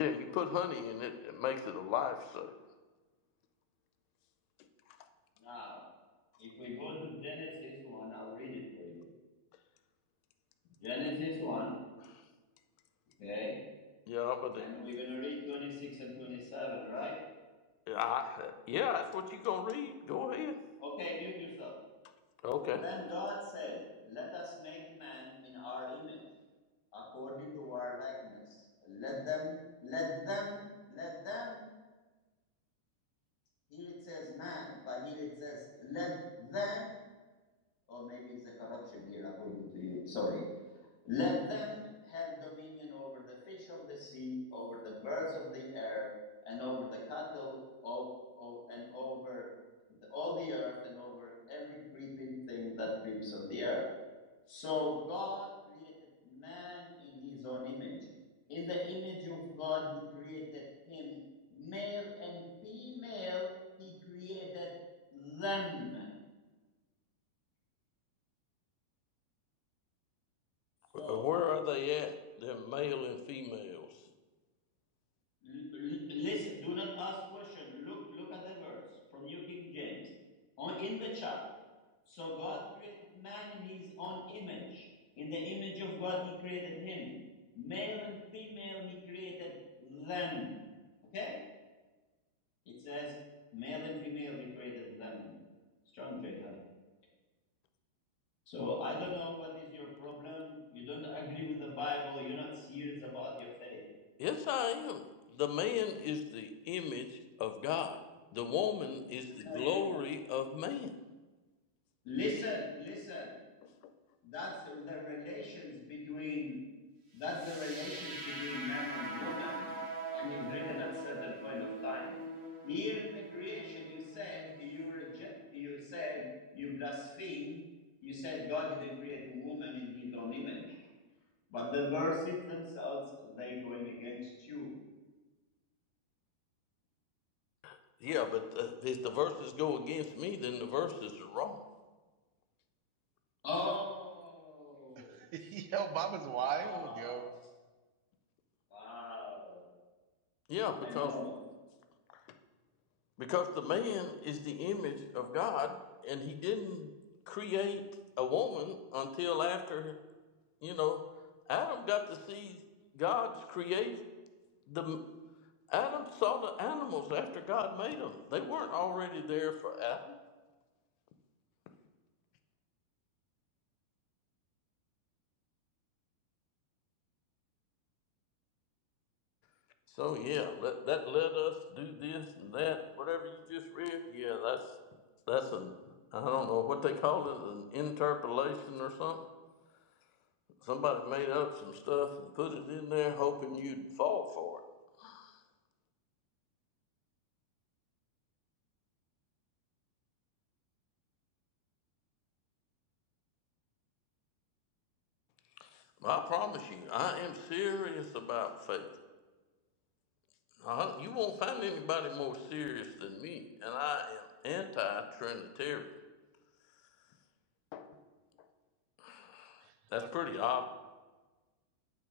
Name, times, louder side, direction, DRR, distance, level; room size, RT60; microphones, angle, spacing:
voice 1, 0.0-2.6 14.1-15.0 17.9-20.6 22.4-22.8 71.1-73.9 104.2-108.0 108.3-110.9 137.6-141.6 150.5-151.1 153.2-155.8 156.0-156.9 157.3-157.8 158.2-160.0 160.6-161.0 161.5-162.6 162.9-164.0 164.7-165.0 165.7-170.2 179.9-184.6 185.3-185.8 186.1-189.2 190.6-194.6 195.0-195.4 205.6-208.9 210.6-215.9 217.7-217.9 219.0-219.6 219.9-220.7, left 9 dB, 85° left, 9 dB, 2.6 m, -35 dB
voice 2, 5.4-5.8 6.4-9.0 10.8-11.7 13.2-13.6 14.6-17.1 20.8-21.7 22.7-26.2 26.9-31.6 33.7-37.0 37.9-40.4 41.0-46.1 46.4-48.1 48.4-49.4 50.1-53.8 54.5-55.9 56.2-58.0 58.5-61.2 61.5-63.5 63.8-64.7 65.1-66.1 70.9-71.2 75.4-78.8 79.1-80.0 80.6-81.4 82.1-84.9 85.2-87.2 87.5-89.5 89.8-90.5 91.1-91.3 92.8-93.1 93.5-95.3 95.9-96.6 98.5-103.8 109.3-110.0 112.0-113.3 114.2-116.6 117.1-119.8 120.1-122.2 122.6-126.2 126.5-127.6 128.0-130.8 131.5-134.7 143.4-145.1 146.4-147.4 148.7-149.6 150.8-151.3, left 3 dB, 60° left, -1 dB, 2.4 m, -40 dB
sound 1, 117.3-125.3, right 3 dB, 60° right, 1.4 m, -43 dB
voice 3, 145.0-147.3 219.9-220.1, right 8 dB, 85° right, 9 dB, 2.6 m, -37 dB
8.6 x 6.0 x 3.7 m, 1.2 s
omnidirectional pair, 4.7 m